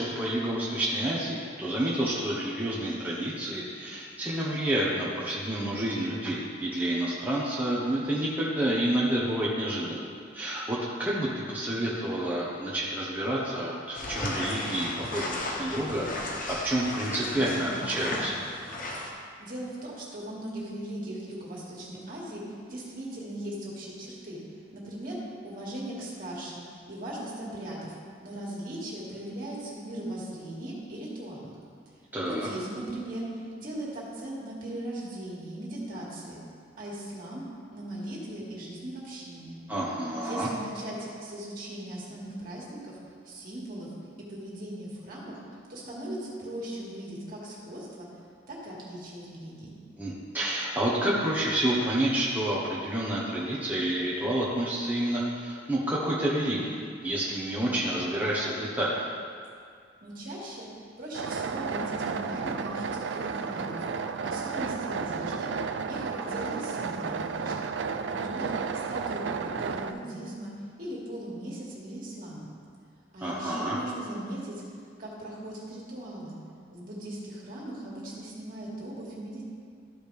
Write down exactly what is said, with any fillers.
По юго-восточной Азии, то заметил, что религиозные традиции сильно влияют на повседневную жизнь людей, и для иностранца это никогда и иногда бывает неожиданно. Вот как бы ты посоветовала начать разбираться, вот в чем религии похожи друг на друга, а в чем принципиально отличаются? Дело в том, что во многих религиях Юго-Восточной Азии действительно есть общие черты. Например, уважение к старшим и важность обрядов, но различия проявляются в мировоззрении и ритуалах. Так, Буддизм, например, делает акцент на перерождении, медитации, а ислам– на молитве и жизни в общине. Если ага. начать с изучения основных праздников, символов и поведения в храмах, то становится проще увидеть как сходство, так и отличия религий. М. А вот как проще всего понять, что определенная традиция или ритуал относится именно ну, к какой-то религии, если не очень разбираешься в деталях? Но чаще проще всего обратить внимание на архитектуру храмов, особенности одежды и характерные символы одежды. Например, статуи Будды буддизма или полумесяц для ислама. А еще Ага. можно заметить, как проходят ритуалы. В буддийских храмах обычно снимают обувь и медитируют.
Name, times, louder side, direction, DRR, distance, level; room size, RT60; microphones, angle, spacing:
voice 1, 0.0-10.0 10.3-16.0 16.5-18.4 32.1-32.5 39.7-40.5 50.0-59.1 73.2-73.8, right 1 dB, 10° right, -7 dB, 1.0 m, -29 dB
sound 1, 13.9-19.1, left 1 dB, 50° left, 0.9 m, -35 dB
voice 2, 19.0-24.4 24.7-25.2 25.4-31.6 32.2-36.4 36.8-37.4 37.7-39.6 40.2-43.0 43.2-43.9 44.3-45.4 45.7-48.1 48.5-49.8 60.0-60.7 61.0-63.8 64.2-65.5 65.9-67.7 68.1-70.5 70.8-72.5 73.1-74.6 75.0-76.3 76.7-79.4, right 1 dB, 50° right, -5 dB, 2.1 m, -39 dB
Wheel Lathe, 61.1-69.9, right 5 dB, 80° right, 0.4 m, -32 dB
13.5 x 4.9 x 3.4 m, 2.2 s
head